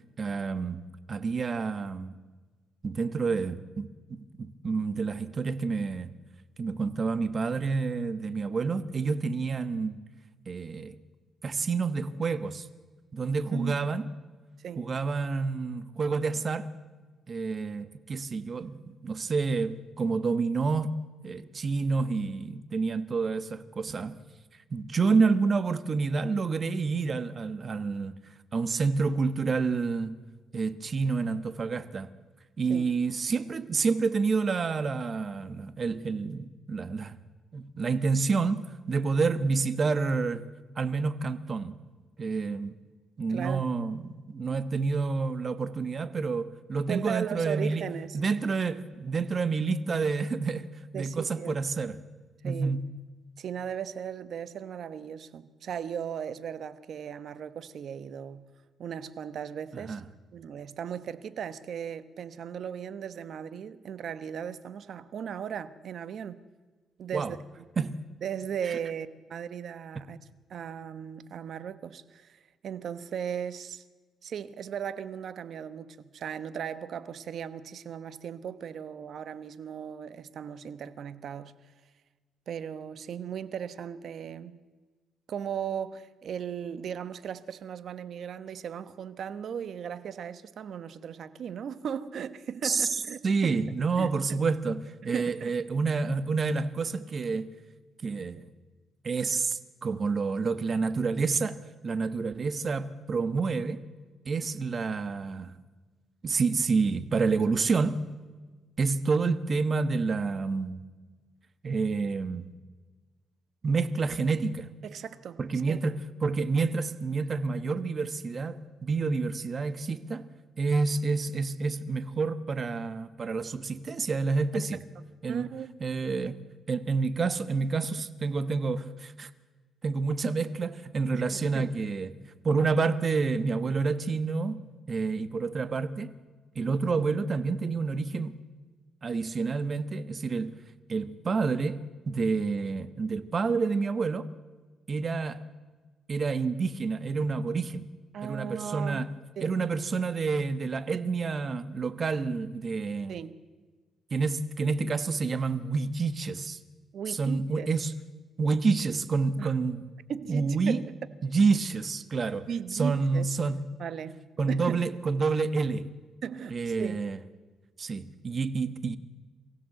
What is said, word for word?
Am, había dentro de, de las historias que me, que me contaba mi padre de mi abuelo, ellos tenían eh, casinos de juegos donde Ujú. jugaban, Sí. jugaban juegos de azar, eh, qué sé yo, no sé, como dominó, eh, chinos y tenían todas esas cosas. Yo en alguna oportunidad logré ir al, al- al- a un centro cultural eh, chino en Antofagasta Sí. y siempre, siempre he tenido la, la, la- el- el- la- la- la intención de poder visitar al menos Cantón. Eh, Claro. no, no he tenido la oportunidad, pero lo tengo Vuelta a dentro los de mi, li- orígenes dentro de, dentro de mi lista de, de- de de cosas por sitios. hacer. Sí. Ujú. China debe ser, debe ser maravilloso. O sea, yo es verdad que a Marruecos sí he ido unas cuantas veces. Ajá. Está muy cerquita. Es que pensándolo bien, desde Madrid, en realidad estamos a una hora en avión. Desde, Wow. desde Madrid a, a Es- a- a Marruecos. Entonces, sí, es verdad que el mundo ha cambiado mucho. O sea, en otra época pues sería muchísimo más tiempo, pero ahora mismo estamos interconectados. Pero sí, muy interesante cómo el, digamos que las personas van emigrando y se van juntando y gracias a eso estamos nosotros aquí, ¿no? Sí, no, por supuesto. Eh, eh, una, una de las cosas que, que es como lo, lo que la naturaleza, la naturaleza promueve es la, sí, sí, para la evolución, es todo el tema de la eh, mezcla genética. Exacto, Porque mientras, sí, porque mientras, mientras mayor diversidad, biodiversidad exista, es, es, es, es mejor para, para la subsistencia de las especies. exacto. En, Ujú. Sí, eh, en, en mi caso, en mi caso tengo, tengo tengo mucha mezcla en relación a que, por una parte, mi abuelo era chino eh, y por otra parte, el otro abuelo también tenía un origen adicionalmente, es decir, el, el padre de, del padre de mi abuelo era, era indígena, era un aborigen, era una Ah, persona, era una sí, persona de, de la etnia local de, sí. que en, es- que en este caso se llaman huilliches. Son, Huichiches. es huilliches con, con Huichiches. huilliches, claro. Son, Huilliches. son Vale. con doble, con doble L. Sí. Eh, sí. Y, y-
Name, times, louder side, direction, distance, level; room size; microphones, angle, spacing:
voice 1, 0.2-0.8 1.1-2.2 2.8-6.1 6.6-10.0 10.5-11.0 11.4-12.7 13.1-14.1 14.8-16.7 17.3-20.9 21.2-24.2 24.7-28.1 28.5-30.2 30.5-32.1 32.6-37.2 37.5-40.5 40.8-41.8 42.2-42.8 43.2-47.8 48.1-52.0 52.4-52.9 59.7-60.0 67.1-67.3 67.8-68.0 70.0-70.1 92.6-92.9 93.2-97.5 98.0-98.5 99.0-103.8 104.2-105.5 106.2-108.0 108.8-110.8 111.6-112.5 113.6-114.7 115.4-120.3 120.6-124.8 125.2-125.5 125.8-129.3 129.8-132.1 132.4-134.6 134.9-136.1 136.5-138.4 139.0-140.6 140.9-144.3 144.9-145.4 146.1-147.9 148.2-149.1 149.4-153.1 154.1-156.6 157.1-157.9 158.4-159.9 160.3-160.8 161.2-163.6 164.4-165.9 166.5-167.2 167.8-169.0, right 4 dB, 40° right, 1.1 m, -29 dB
voice 2, 13.5-13.8 14.6-14.8 23.9-24.0 32.7-32.9 43.3-43.7 46.9-48.2 50.9-51.5 52.4-52.7 53.4-58.5 58.8-60.0 60.3-66.4 67.0-67.4 68.2-70.2 70.5-73.8 74.2-81.5 82.5-84.6 85.3-93.6 94.0-94.4 95.1-95.5 114.8-115.4 115.7-115.8 125.3-125.7 131.1-131.7 148.1-149.0 149.4-149.5 153.1-153.4 156.9-157.7 159.4-159.5 160.1-160.9 162.5-163.3 163.8-164.9 166.2-167.0, right 8 dB, 60° right, 1.0 m, -37 dB
23.5 x 16.0 x 7.6 m
cardioid pair, 90°, 0 cm